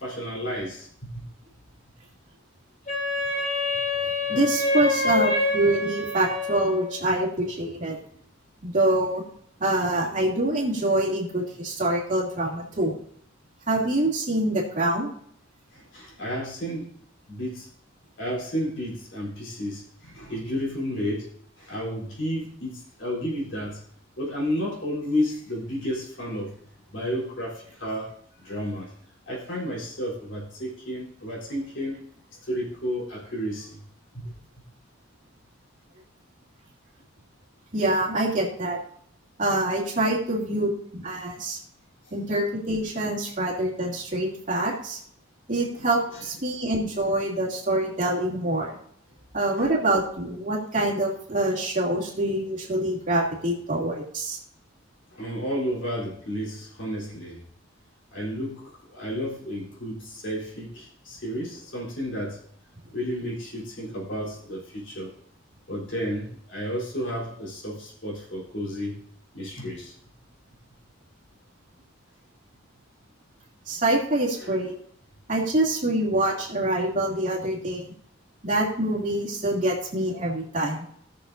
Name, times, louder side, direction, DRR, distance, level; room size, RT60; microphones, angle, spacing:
voice 1, 0.0-1.3 15.7-16.9 17.3-17.7 18.2-21.3 21.6-23.8 24.2-26.6 26.9-28.9 29.3-32.0 32.3-33.8 34.1-34.3 45.8-45.9 46.1-46.2 49.6-49.8 55.1-57.4 58.1-62.4 62.9-65.1 65.7-69.0 69.3-70.0 74.4-74.5, equal, 60° left, -3 dB, 3.7 m, -32 dB
Wind instrument woodwind instrument, 2.9-7.0, left 2 dB, 40° left, 4.0 m, -26 dB
voice 2, 4.3-8.0 8.6-9.2 9.6-12.9 13.7-15.1 37.7-38.8 39.4-41.6 42.1-45.0 45.5-48.8 49.3-54.4 73.7-74.7 75.3-77.8 78.4-80.8, right 1 dB, 40° right, -4 dB, 2.7 m, -25 dB
18.5 x 6.7 x 2.7 m, 0.63 s
head